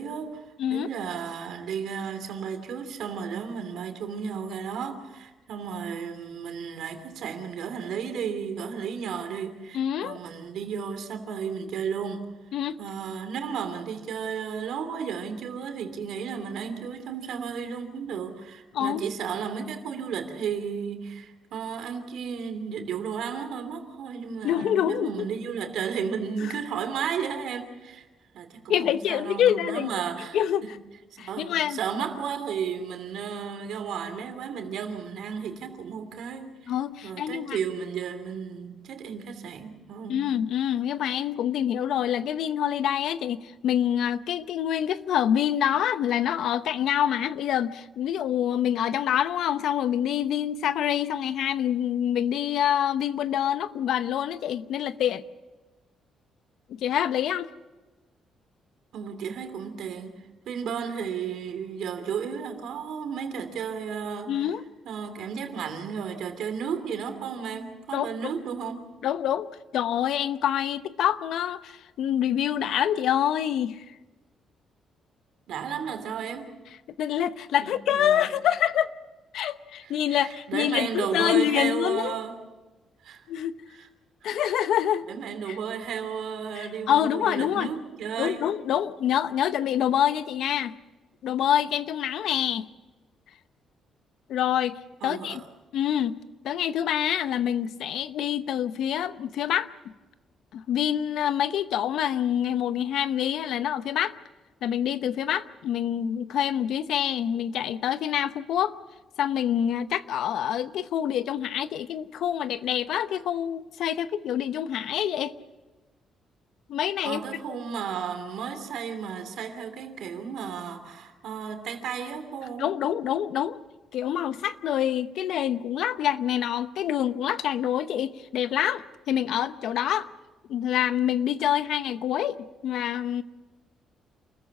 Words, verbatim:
á, ý Ừm. là đi ra sân bay trước, xong rồi đó mình bay chung với nhau ra đó, xong rồi mình lại khách sạn mình gửi hành lý đi, gửi hành lý nhờ đi, Ừm. rồi mình đi vô Safari mình chơi luôn. Ừm. Ờ, nếu mà mình đi chơi ờ, lố quá giờ ăn trưa á, thì chị nghĩ là mình ăn trưa trong Safari luôn cũng được, Ồ. mà chỉ sợ là mấy cái khu du lịch thì ờ, ăn chi dịch vụ đồ ăn nó hơi mắc thôi, nhưng Đúng, mà nếu mà đúng. mình đi du lịch rồi thì mình cứ thoải mái vậy đó em, là chắc cũng Thì phải không chịu sao chứ đâu, sao nếu được. mà sợ Nhưng mà sợ mắc quá thì mình ờ, ra ngoài mấy quán bình dân mà mình ăn thì chắc cũng ok, ừ, rồi ê, tới nhưng mà chiều mình về mình check in khách sạn ừ, không. ừ, nhưng mà em cũng tìm hiểu rồi là cái Vin Holiday á chị, mình à, cái cái nguyên cái phở Vin đó là nó ở cạnh nhau mà bây giờ ví dụ mình ở trong đó đúng không, xong rồi mình đi Vin Safari, xong ngày hai mình mình đi uh, Vin Wonder nó cũng gần luôn đó chị, nên là tiện. Chị thấy hợp lý không? Ừ, chị thấy cũng tiền. Vinpearl thì giờ chủ yếu là có mấy trò chơi ờ, Ừ, ờ, cảm giác mạnh rồi trò chơi nước gì đó phải không em? Có đúng, bên đúng, nước luôn không? đúng, đúng. Trời ơi em coi TikTok nó review đã lắm chị ơi. Đã lắm là sao em? Là, là, là thích á. Là Nhìn là để nhìn là mang đồ teaser bơi liền theo luôn á. ờ, để mang đồ bơi theo ờ, đi qua Ừ đúng khu du rồi, đúng lịch rồi, nước đúng, chơi. đúng, đúng, nhớ nhớ chuẩn bị đồ bơi nha chị nha, đồ bơi, kem chống nắng nè. Rồi tới ngày Ờ, ừ, tới ngày thứ ba là mình sẽ đi từ phía phía bắc. Vin à, mấy cái chỗ mà ngày một ngày hai mình đi á, là nó ở phía bắc, là mình đi từ phía bắc mình thuê một chuyến xe mình chạy tới phía nam Phú Quốc, xong mình à, chắc ở ở cái khu địa Trung Hải chị, cái khu mà đẹp đẹp á, cái khu xây theo cái kiểu địa Trung Hải á vậy. Mấy này em. ờ, cái khu mà mới xây mà xây theo cái kiểu mà ờ, Tây Tây á phải Đúng, không? đúng, đúng, đúng, kiểu màu sắc rồi cái nền cũng lát gạch này nọ, cái đường cũng lát gạch đồ á chị, đẹp lắm. Thì mình ở chỗ đó là mình đi chơi hai ngày cuối, và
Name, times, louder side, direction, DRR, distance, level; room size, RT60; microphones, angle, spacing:
voice 1, 0.0-12.3 12.8-28.1 28.3-30.7 31.1-36.7 37.0-40.2 58.9-60.2 60.5-64.5 64.8-68.9 75.5-76.5 77.6-78.3 79.8-82.4 83.0-83.2 83.8-83.9 84.2-84.3 85.1-88.5 95.0-95.4 117.0-122.7, right 7 dB, 75° right, 8 dB, 2.9 m, -33 dB
voice 2, 9.7-10.2 12.5-12.8 18.7-19.0 24.4-25.3 26.4-26.6 28.7-29.9 30.3-30.8 31.2-31.8 36.7-37.6 40.1-55.2 56.7-57.5 64.3-64.6 67.9-68.1 69.0-73.8 77.0-78.9 79.3-82.1 83.3-83.6 84.2-85.0 85.5-85.6 86.6-87.7 88.2-90.7 91.2-92.7 94.3-95.4 95.7-96.2 96.4-99.7 100.5-104.1 104.6-108.7 109.2-115.3 116.7-117.2 122.6-123.6 123.9-130.1 130.5-133.2, left 10 dB, 75° left, 13 dB, 0.8 m, -26 dB
28.5 x 14.5 x 7.2 m, 1.2 s
cardioid pair, 90°, 0 cm